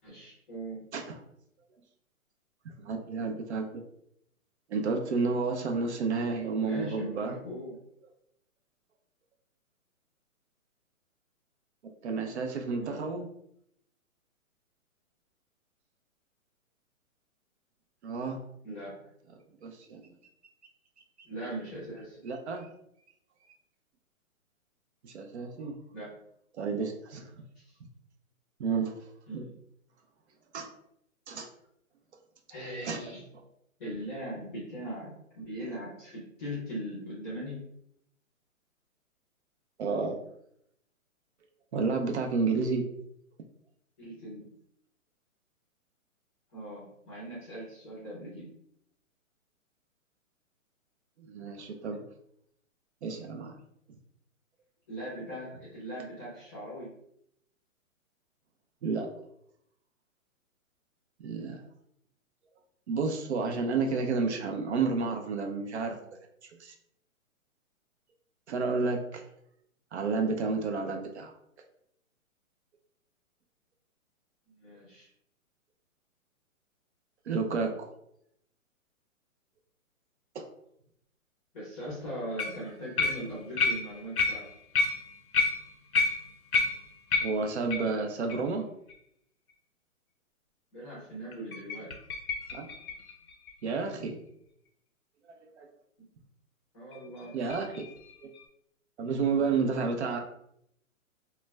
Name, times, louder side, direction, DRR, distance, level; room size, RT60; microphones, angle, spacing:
voice 1, 0.0-0.9 6.5-7.8 12.8-13.1 18.6-19.0 21.2-22.2 25.9-26.1 27.6-27.7 29.3-29.5 32.5-33.3 33.8-37.6 44.0-44.5 46.5-48.5 54.9-56.9 74.5-75.1 81.5-84.5 90.7-92.0 96.7-97.4, equal, 10° left, -8 dB, 0.5 m, -40 dB
voice 2, 2.8-3.8 4.7-7.4 12.0-13.2 18.0-18.4 19.6-20.0 22.2-22.7 25.0-25.7 26.5-27.3 28.6-28.9 29.3-29.4 30.5-30.7 31.3-31.5 32.9-33.0 39.8-40.2 41.7-42.8 51.2-52.0 53.0-53.6 58.8-59.1 61.2-61.6 62.9-66.0 66.6-66.7 68.5-69.2 69.9-71.3 77.3-77.9 80.3-80.4 87.2-88.6 92.5-92.7 93.6-94.2 95.3-95.7 97.3-97.8 98.2-98.3 99.0-100.2, right 4 dB, 55° right, 3 dB, 0.5 m, -31 dB
sound 1, 82.4-82.6 83.0-87.9 88.3-88.4 88.9-89.0 89.5-89.6 91.3-94.1 96.9-98.4, left 4 dB, 85° left, 0.7 m, -31 dB
2.3 x 2.1 x 3.2 m, 0.74 s
hypercardioid pair, 150°, 42 cm